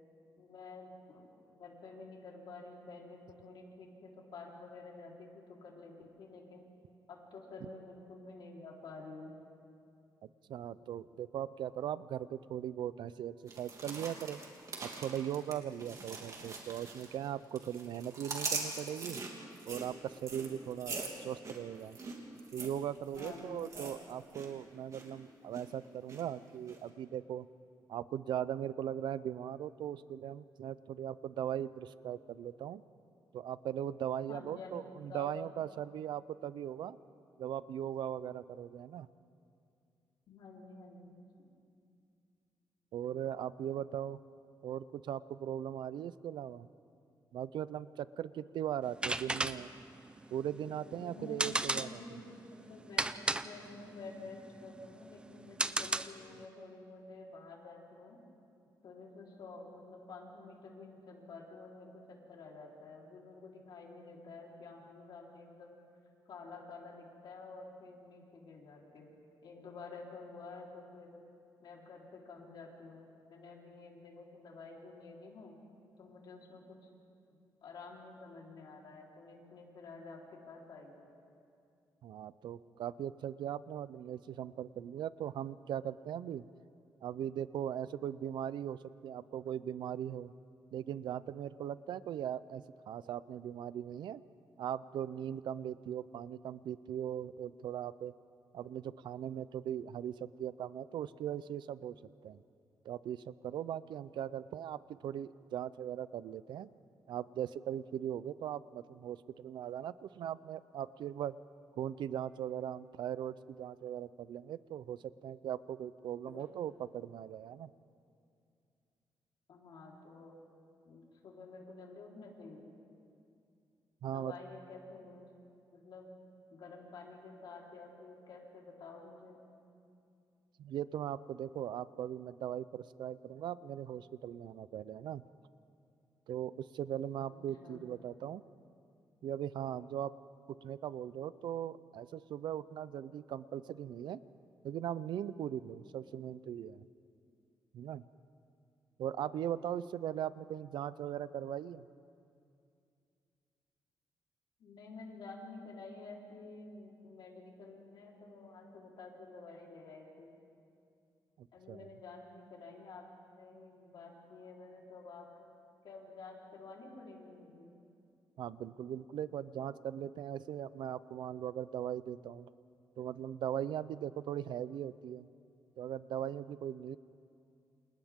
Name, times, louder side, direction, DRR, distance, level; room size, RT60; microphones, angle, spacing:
voice 1, 0.4-1.3 1.5-6.6 7.1-9.4 23.1-23.7 34.3-34.7 35.1-35.3 40.3-41.5 50.8-58.2 58.8-65.8 66.3-69.2 69.4-71.2 71.6-75.5 76.0-76.8 77.6-81.0 116.3-116.5 119.5-120.3 120.8-122.7 124.0-125.3 125.7-126.2 126.5-129.5 137.3-137.8 154.6-160.3 161.5-163.1 163.4-165.3 165.8-167.7, left 3 dB, 75° left, -2 dB, 4.0 m, -50 dB
voice 2, 10.5-14.4 14.8-19.2 19.7-22.0 22.5-27.5 27.9-32.8 33.3-37.0 37.4-39.1 42.9-44.2 44.6-46.7 47.3-49.7 50.3-52.0 82.0-86.5 87.0-90.3 90.7-94.2 94.6-98.1 98.5-102.4 102.8-106.7 107.1-111.3 111.8-117.7 124.0-124.3 130.6-135.2 136.3-138.4 139.2-140.1 140.6-144.2 144.6-146.9 147.7-148.0 149.0-151.9 161.4-161.9 168.4-172.5 173.0-175.3 175.8-177.0, right 10 dB, 85° right, 17 dB, 0.5 m, -39 dB
sound 1, 13.5-17.3 17.6-24.5 24.8-25.1 25.5-26.2 26.7-26.8, right 4 dB, 45° right, 3.2 m, -42 dB
sound 2, 48.8-56.4, right 2 dB, 15° right, 0.6 m, -36 dB
29.0 x 27.5 x 3.7 m, 2.5 s
cardioid pair, 135°, 8 cm